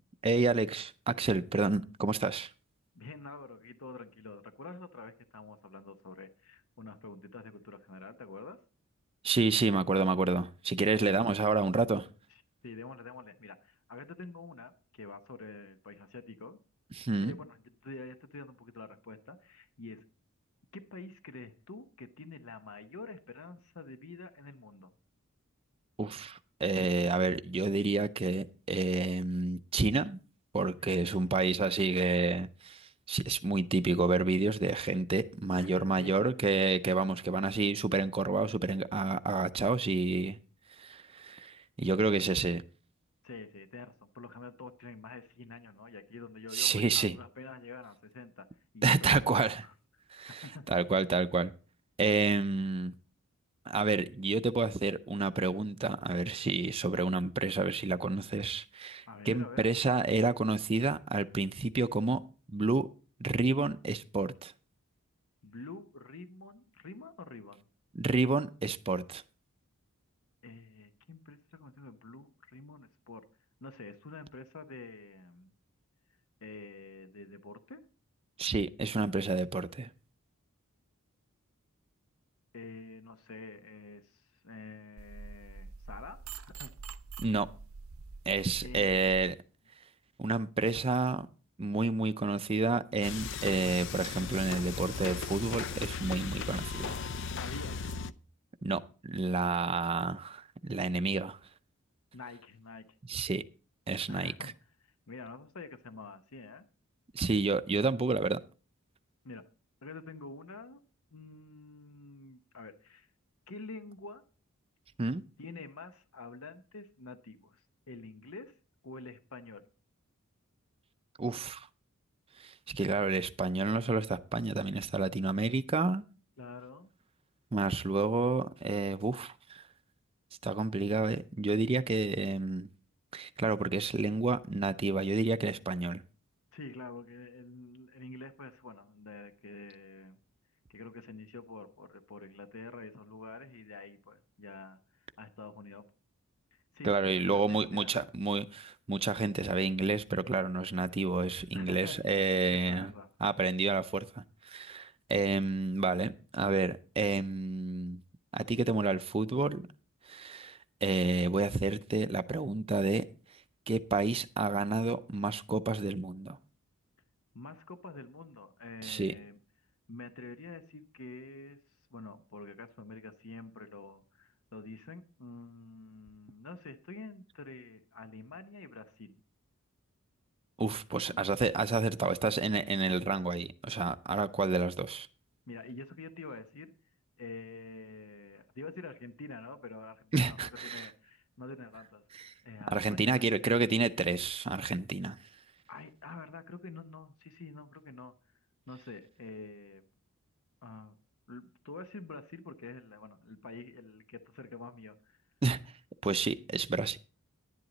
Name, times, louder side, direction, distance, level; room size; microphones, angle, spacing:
voice 1, 0.2-2.5 9.2-12.1 17.0-17.3 26.0-30.2 30.5-40.4 40.8-42.6 46.5-47.2 48.8-49.7 50.1-51.5 52.0-52.9 53.7-62.2 62.5-62.9 63.2-64.5 67.9-69.2 78.4-79.9 87.2-87.5 88.3-89.3 90.2-91.3 91.6-97.0 98.6-101.4 103.1-103.4 103.9-104.3 107.1-108.4 115.0-115.2 121.2-121.7 122.4-126.0 127.5-129.6 130.4-132.7 133.1-136.0 146.8-152.9 153.2-158.0 158.3-159.7 160.1-163.0 163.7-166.4 168.8-169.1 180.6-185.1 190.1-190.9 192.1-192.3 192.7-195.2 205.4-205.6 206.0-207.0, right 3 dB, 25° right, 0.4 m, -30 dB
voice 2, 2.9-8.6 11.0-11.2 12.6-16.6 17.2-20.0 20.7-24.9 30.8-31.2 35.6-36.3 43.2-48.5 48.7-49.7 50.3-50.7 59.1-59.7 65.4-67.6 70.4-73.3 73.6-75.5 76.4-77.9 82.5-86.7 88.6-89.2 97.4-97.8 102.1-102.9 104.1-104.6 105.1-106.7 109.2-109.5 109.8-110.8 111.1-113.1 113.5-114.2 115.4-118.6 118.8-119.7 126.4-126.9 136.5-140.2 140.7-144.8 145.2-145.8 146.7-148.1 151.5-152.1 152.5-153.1 167.3-169.4 169.9-171.6 171.9-179.2 181.0-181.2 185.5-186.7 187.2-192.0 192.4-193.9 195.7-198.1 198.7-199.8 200.6-201.0 201.3-205.2, left 3 dB, 75° left, 0.8 m, -47 dB
sound 1, 85.0-89.3, right 4 dB, 75° right, 0.7 m, -46 dB
sound 2, 93.0-98.1, left 5 dB, 55° left, 0.5 m, -37 dB
11.0 x 11.0 x 3.9 m
head